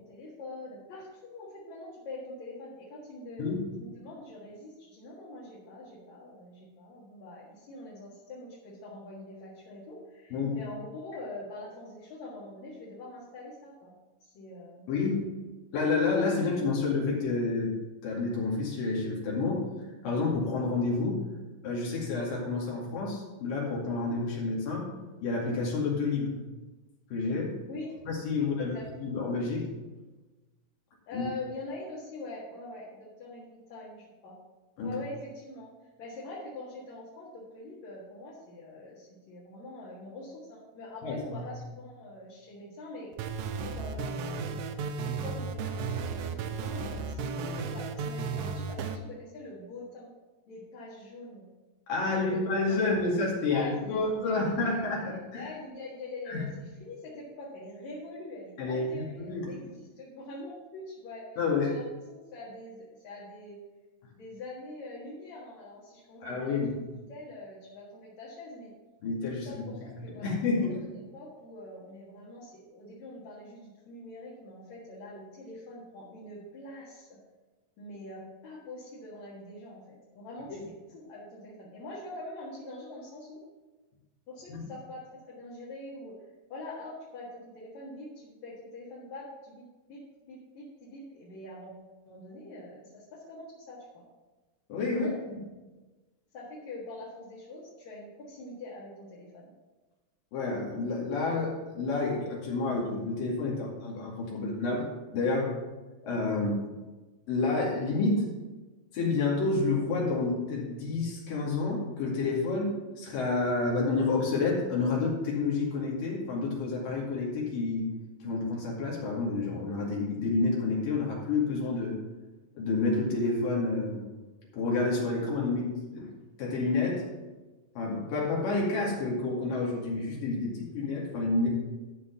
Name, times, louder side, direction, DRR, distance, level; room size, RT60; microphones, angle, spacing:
voice 1, 0.0-3.5 3.8-13.9 14.2-14.9 27.7-27.9 28.6-28.9 31.1-34.4 34.8-35.7 36.0-43.4 43.6-44.2 45.0-50.1 50.5-51.5 52.0-52.3 52.5-53.2 53.5-63.6 64.2-68.7 69.4-77.2 77.8-80.6 80.9-83.4 84.3-86.1 86.5-90.0 90.3-91.7 92.0-94.1 94.9-95.1 96.3-99.5, left 2 dB, 60° left, -6 dB, 2.9 m, -44 dB
voice 2, 14.9-15.3 15.7-17.7 18.0-19.7 20.0-21.2 21.6-24.9 25.2-26.4 27.1-27.6 28.1-29.7 31.1-31.2 34.8-35.0 41.0-41.5 51.9-55.5 56.3-56.4 58.6-59.5 61.4-61.7 66.2-66.7 69.0-69.6 70.0-70.8 84.5-84.6 94.7-95.1 100.3-104.9 105.1-105.6 106.0-106.6 107.3-108.3 108.9-117.9 118.2-121.9 122.6-124.0 124.5-126.1 126.4-127.1 127.8-131.5, left 3 dB, 75° left, -4 dB, 4.0 m, -29 dB
sound 1, 43.1-49.0, right 5 dB, 75° right, 2.0 m, -34 dB
12.5 x 4.3 x 7.2 m, 1.2 s
omnidirectional pair, 3.9 m